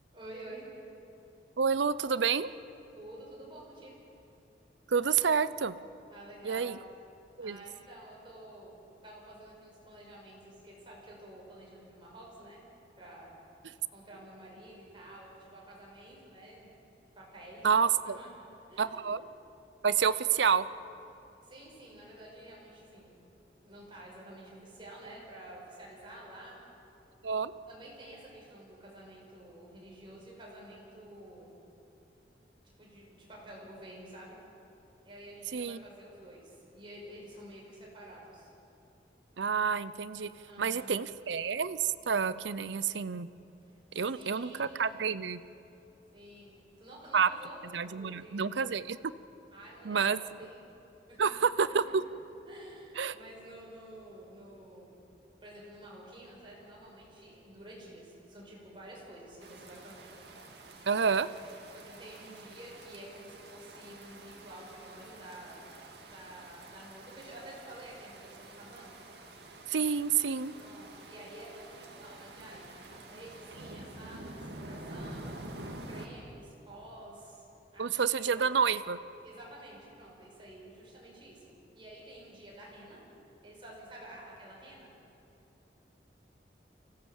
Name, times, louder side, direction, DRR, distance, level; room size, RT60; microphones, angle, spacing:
voice 1, 0.1-0.7 2.9-3.9 6.1-6.8 7.4-12.6 13.0-13.3 13.9-16.7 17.2-17.7 18.0-19.2 21.4-23.2 23.6-26.6 27.7-31.5 32.6-34.4 35.0-38.5 40.4-40.9 43.7-45.1 46.1-47.6 48.0-48.5 49.5-50.6 51.1-51.3 51.7-51.9 52.5-55.0 55.4-60.2 61.7-65.7 66.0-69.0 70.5-75.4 75.8-77.4 77.7-78.5 79.2-83.0 83.4-84.9, right 1 dB, 30° right, -4 dB, 5.7 m, -50 dB
voice 2, 1.6-2.5 4.9-5.7 6.4-6.8 7.4-7.6 17.6-18.2 18.8-19.2 19.8-20.7 27.2-27.5 35.5-35.8 39.4-40.3 40.6-43.3 43.9-45.4 47.1-47.3 47.7-49.0 49.8-50.2 51.2-52.0 53.0-53.1 60.9-61.3 69.7-70.5 77.8-79.0, right 6 dB, 85° right, 15 dB, 0.6 m, -28 dB
sound 1, 59.4-76.1, right 2 dB, 70° right, 2.2 m, -48 dB
24.5 x 16.5 x 7.3 m, 2.8 s
head